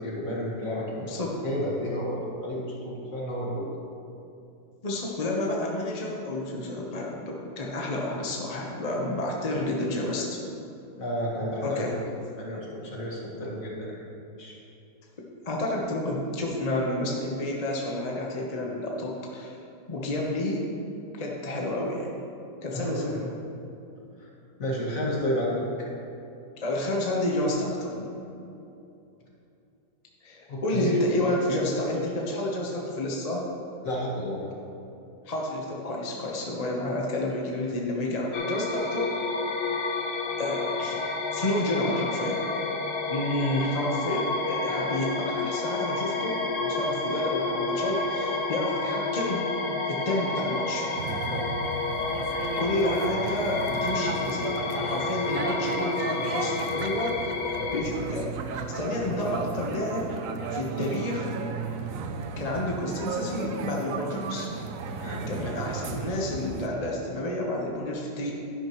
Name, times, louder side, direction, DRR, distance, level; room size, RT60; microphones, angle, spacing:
voice 1, 0.0-3.7 11.0-12.0 12.4-14.0 14.4-14.6 22.7-23.2 24.2-24.3 24.6-25.6 30.5-31.3 33.8-34.5 51.3-51.5 65.0-65.2, equal, 50° left, -4 dB, 2.2 m, -31 dB
voice 2, 1.0-1.4 4.8-10.4 11.6-11.9 15.4-19.6 19.9-20.7 21.1-22.2 22.6-23.3 26.6-28.3 30.2-33.5 35.2-39.1 40.4-41.0 41.3-42.4 43.1-49.4 49.9-50.9 52.1-52.3 52.6-57.2 57.5-60.1 60.5-61.3 62.4-64.5 65.3-68.3, left 1 dB, 30° left, -2 dB, 0.9 m, -30 dB
sound 1, 38.3-57.8, left 3 dB, 70° left, 1.5 m, -30 dB
sound 2, 51.0-66.7, right 5 dB, 65° right, 0.9 m, -35 dB
11.5 x 11.0 x 3.1 m, 2.8 s
omnidirectional pair, 1.8 m